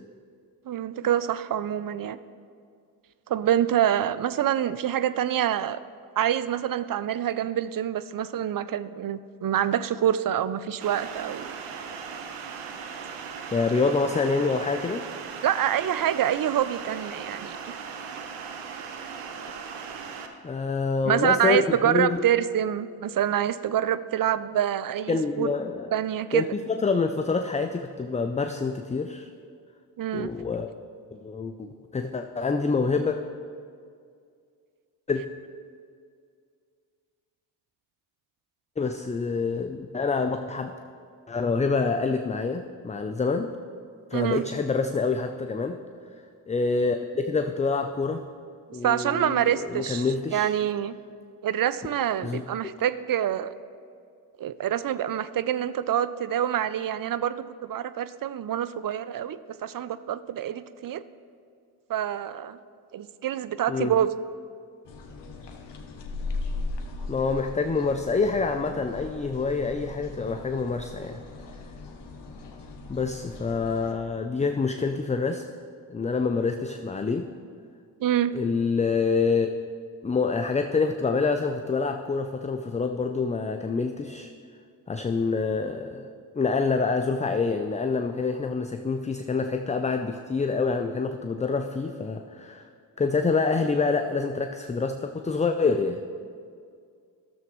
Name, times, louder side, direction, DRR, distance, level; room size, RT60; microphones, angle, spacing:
voice 1, 0.7-2.2 3.3-5.8 6.2-11.5 15.4-17.5 21.1-25.5 25.9-26.5 30.0-30.3 44.1-44.4 48.8-51.0 51.4-53.5 54.4-61.0 61.9-62.6 62.9-64.1 78.0-78.4, right 10 dB, 45° right, 15 dB, 0.5 m, -26 dB
sound 1, 10.8-20.3, right 6 dB, 80° right, 0.8 m, -38 dB
voice 2, 13.5-15.1 20.4-22.2 25.1-25.9 26.3-29.3 30.1-30.7 31.1-33.2 35.1-35.2 38.8-40.7 41.3-43.5 44.1-45.8 46.5-48.2 48.7-50.5 52.2-52.4 63.7-63.9 67.1-71.2 72.9-75.4 75.9-77.3 78.3-79.5 80.0-84.3 84.9-92.7 93.0-96.0, left 4 dB, 15° left, 6 dB, 0.4 m, -26 dB
sound 2, 64.8-73.9, left 3 dB, 55° left, 1.2 m, -38 dB
12.5 x 6.9 x 3.1 m, 2.2 s
supercardioid pair, 40°, 49 cm